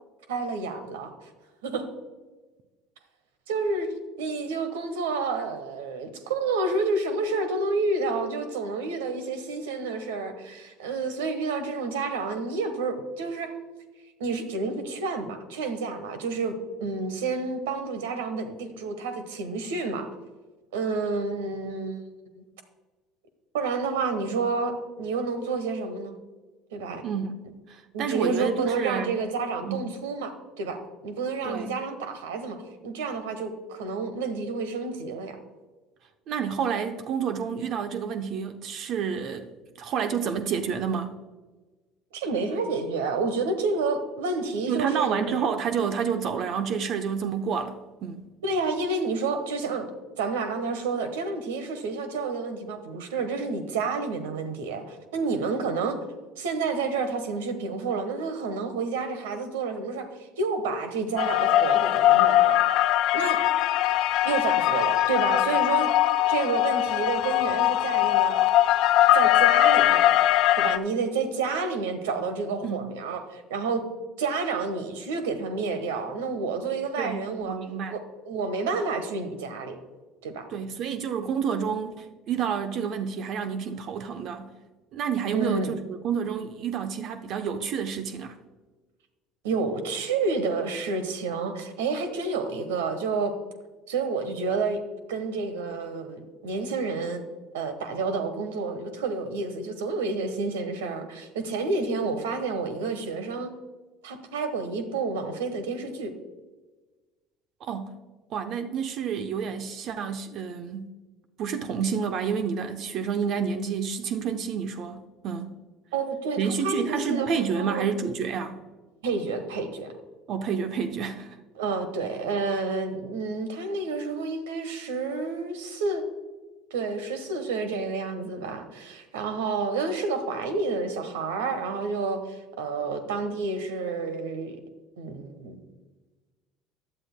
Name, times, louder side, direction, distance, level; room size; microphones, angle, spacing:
voice 1, 0.3-1.1 1.6-1.8 3.5-13.5 14.2-20.1 20.7-22.0 22.3-22.4 23.5-26.1 26.7-27.0 27.9-32.6 32.8-35.4 42.1-45.4 48.4-49.9 50.2-56.0 56.4-62.6 63.1-63.4 64.2-65.9 66.3-68.4 69.1-70.2 70.6-73.9 74.2-77.6 77.9-79.8 80.2-80.5 85.3-85.8 89.4-93.4 93.9-94.8 95.1-97.2 97.5-103.5 104.0-106.1 115.9-117.8 119.0-119.9 121.6-126.0 126.7-134.6 135.0-135.6, right 4 dB, 90° right, 1.2 m, -29 dB
voice 2, 27.0-29.1 29.6-29.8 31.4-31.7 36.3-41.2 44.7-48.2 72.6-72.9 77.0-78.0 80.5-84.5 84.9-85.8 86.0-88.4 107.6-107.9 108.3-110.9 111.4-115.6 116.4-118.6 120.3-121.4, right 7 dB, 60° right, 0.7 m, -29 dB
sound 1, 61.2-70.8, left 13 dB, 65° left, 0.5 m, -21 dB
16.0 x 10.0 x 2.2 m
supercardioid pair, 80°, 0 cm